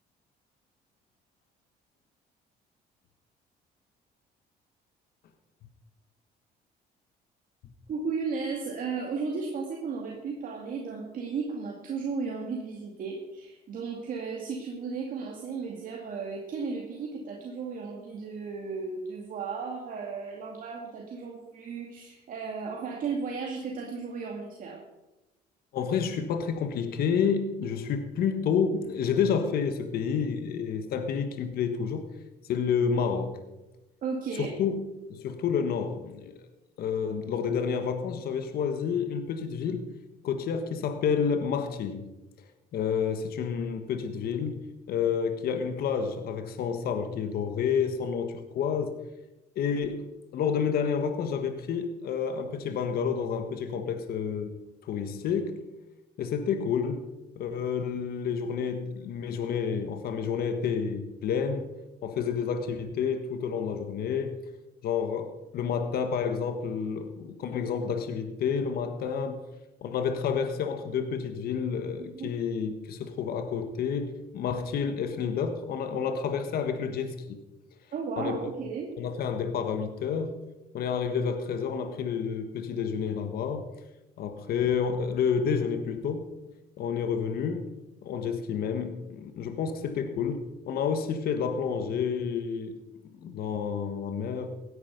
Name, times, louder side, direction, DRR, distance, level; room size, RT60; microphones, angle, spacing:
voice 1, 7.9-24.8 34.0-34.6 72.0-72.3 77.9-78.9, right 5 dB, 55° right, 0 dB, 2.3 m, -35 dB
voice 2, 25.7-32.1 32.5-33.4 34.4-36.4 36.8-39.9 40.2-42.1 42.7-49.0 49.5-50.1 50.3-54.5 54.8-55.6 56.2-57.1 57.4-61.7 62.0-64.4 64.8-69.4 69.8-77.4 78.2-78.5 79.0-80.4 80.7-83.7 84.2-86.2 86.8-87.7 88.0-92.7 93.2-94.5, left 6 dB, 65° left, 8 dB, 1.4 m, -29 dB
17.0 x 10.0 x 5.2 m, 1.0 s
cardioid pair, 110°, 17 cm